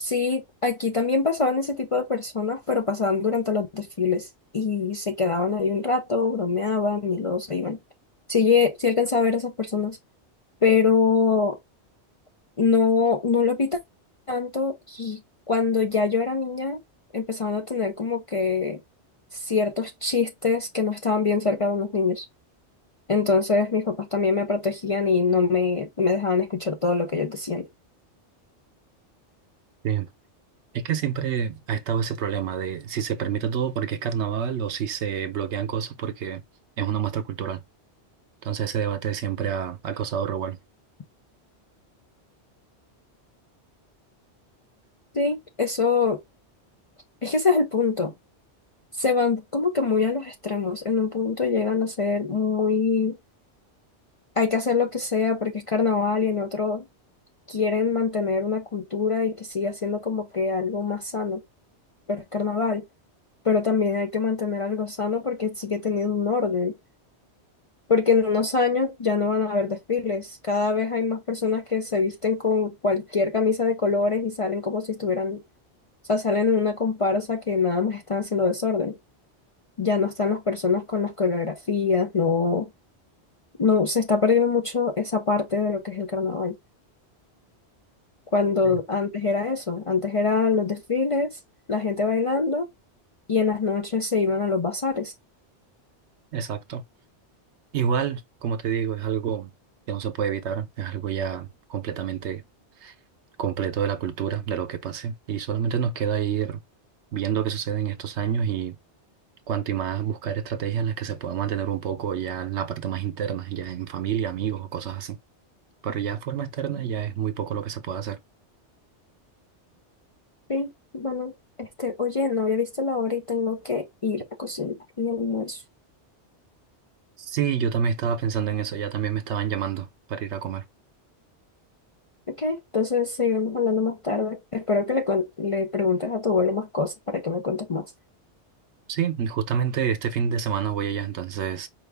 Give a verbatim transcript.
Sí, aquí también pasaban ese tipo de personas, pero pasaban durante los desfiles y se quedaban ahí un rato, bromeaban y luego se iban. Sí, lle- sí alcancé a ver a esas personas, pero no, no lo vi ta- tanto y cuando ya yo era niña empezaban a tener como que ciertos chistes que no estaban bien cerca de unos niños. Entonces mis papás también me protegían y no me, no me dejaban escuchar todo lo que ellos decían. Sí. Es que siempre ha estado ese problema de si se permite todo porque es carnaval o si se bloquean cosas porque es una muestra cultural. Entonces ese debate siempre ha, ha causado revuelo. Sí, eso, es que ese es el punto. Se van como que muy a los extremos. En un punto llegan a ser muy, hay que hacer lo que sea porque es carnaval y en otro quieren mantener una cultura y que siga siendo como que algo más sano, pero es carnaval. Pero también hay que mantener algo sano porque sigue teniendo un orden. Porque en unos años ya no van a haber desfiles. Cada vez hay más personas que se visten con cualquier camisa de colores y salen como si estuvieran, o sea, salen en una comparsa que nada más están haciendo desorden. Ya no están las personas con las coreografías, no, no, se está perdiendo mucho esa parte de lo que es el carnaval. Sí. Cuando antes era eso, antes eran los desfiles, la gente bailando y en las noches se iban a los bazares. Exacto. Igual, como te digo, es algo que no se puede evitar, es algo ya completamente completo de la cultura, de lo que pase. Y solamente nos queda ir viendo qué sucede en estos años y cuanto y más buscar estrategias en las que se pueda mantener un poco ya en la parte más interna, ya en familia, amigos o cosas así. Pero ya de forma externa ya es muy poco lo que se puede hacer. Sí, bueno, este, oye, no había visto la hora y tengo que ir a cocinar y almuerzo. Sí, yo también estaba pensando en eso, ya también me estaban llamando para ir a comer. Ok, entonces seguimos hablando más tarde. Espero que le, cuen- le preguntes a tu abuelo más cosas para que me cuentes más. Sí, justamente este fin de semana voy allá, entonces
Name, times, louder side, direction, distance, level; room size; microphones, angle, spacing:
voice 1, 0.0-4.3 4.5-7.8 8.3-10.0 10.6-11.6 12.6-13.8 14.3-15.2 15.5-16.8 17.1-18.8 19.3-22.3 23.1-27.7 45.1-46.2 47.2-48.1 49.0-53.2 54.4-56.8 57.5-61.4 62.1-62.8 63.4-66.7 67.9-75.4 76.1-78.9 79.8-82.7 83.6-86.6 88.3-91.4 91.7-92.7 93.3-95.1 120.5-120.7 120.9-121.3 121.6-125.6 132.3-137.9, left 4 dB, 40° left, 0.5 m, -24 dB
voice 2, 30.7-36.4 36.8-37.6 38.4-40.6 88.6-88.8 96.3-96.8 97.7-99.5 99.9-102.4 102.8-102.9 103.4-106.6 107.1-108.8 109.5-115.2 115.8-118.2 127.2-130.6 138.9-141.7, right 8 dB, 75° right, 1.0 m, -28 dB
4.8 x 2.4 x 3.3 m
omnidirectional pair, 1.2 m